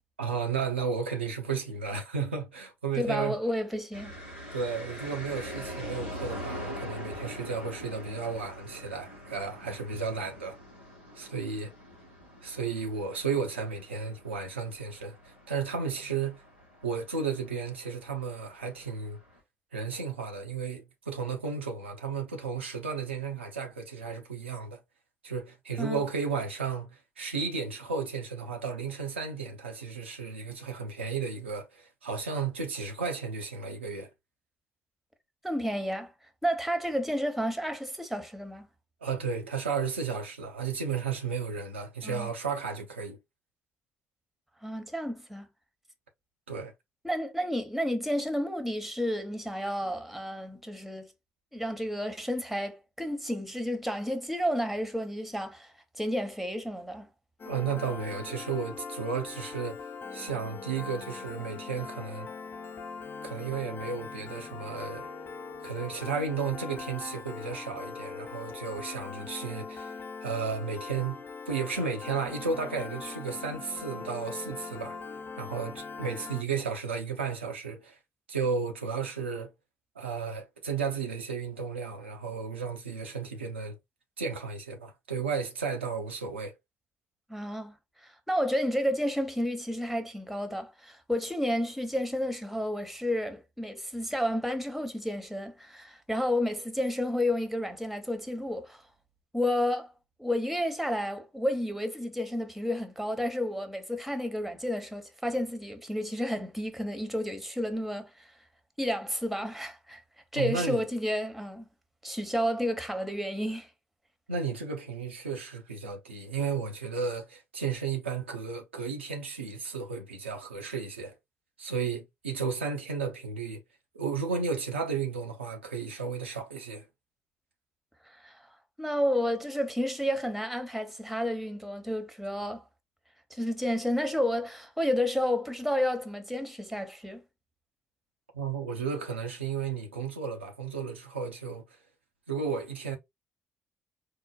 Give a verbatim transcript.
啊，那那我肯定是不行的。我每对吧？我天，我也不行。对，如果没有事情、没有课的话，我肯定每天睡觉会睡得比较晚起来，呃，还是比较懒的，所以，所以我，所以我才每天晚上健身。但是他们其实，我住的这边其实他们还挺人性化的，因为不同的工种嘛，他们不同时段的健身卡价格其实还是不一样的。就是你如果可嗯，以晚上十一点之后健身的话，到凌晨三点，它其实是一个最很便宜的一个，好像就几十块钱就行了一个月。这么便宜啊？那他这个健身房是二十四小时的吗？啊，对，它是二十四小时的，而且基本上是没有人的，你只要嗯，刷卡就可以。啊，这样子啊。对，那那你那你健身的目的是你想要嗯、呃就是让这个身材更紧致，就长一些肌肉呢，还是说你就想减减肥什么的？啊，那倒没有，其实我主要只是想，第一个就是每天可能，可能因为也没有别的什么，可能其他运动这个天气会比较少一点，然后就想着去，呃，每天不也不是每天啦，一周大概也就去个三次到四次吧，然后每次一个小时到一个半小时，就主要是呃增加自己的一些运动量，然后让自己的身体变得健康一些吧，对外在倒无所谓。啊，那我觉得你这个健身频率其实还挺高的。我去年去健身的时候，我是每次下完班之后去健身，然后我每次健身会用一个软件来做记录。我我一个月下来，我以为自己健身的频率很高，但是我每次看那个软件的时候，发现自己频率其实很低，可能一周就去了那么一两次吧。这哦，也是我那你今年嗯取消那个卡了的原因。那你这个频率确实比较低，因为我觉得健身一般隔隔一天去一次会比较合适一些，所以一周三天的频率，我如果你有其他的运动的话，可以稍微的少一些。那我就是平时也很难安排其他的运动，就主要就是健身。但是我我有的时候不知道要怎么坚持下去。哦，我觉得可能是因为你工作了吧，工作了之后就，如果我一天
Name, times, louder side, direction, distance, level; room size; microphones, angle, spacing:
voice 1, 0.2-3.4 4.5-10.6 11.1-11.7 12.4-16.4 16.8-19.2 19.7-24.8 25.2-34.1 39.0-43.2 46.5-46.7 57.5-59.8 60.1-62.3 63.2-65.1 65.6-69.9 70.2-71.2 71.5-75.0 75.4-78.0 78.3-79.5 80.0-83.8 84.2-86.5 110.3-110.8 114.3-121.1 121.6-123.6 123.9-126.8 138.3-141.6 142.3-143.0, right 5 dB, 80° right, 0.5 m, -33 dB
voice 2, 3.0-4.1 25.8-26.0 35.4-36.1 36.4-38.7 42.0-42.3 44.6-45.5 47.0-51.1 51.5-57.1 87.3-87.7 88.0-98.8 99.3-99.9 100.2-108.3 108.8-110.0 110.3-111.6 112.0-113.7 128.1-128.5 128.8-132.6 133.3-137.2, equal, ahead, 0.8 m, -31 dB
sound 1, 3.9-19.4, equal, 85° left, 1.0 m, -43 dB
Piano, 57.4-76.4, left 5 dB, 35° left, 0.5 m, -41 dB
4.4 x 2.1 x 2.4 m
figure-of-eight pair, 45°, 6 cm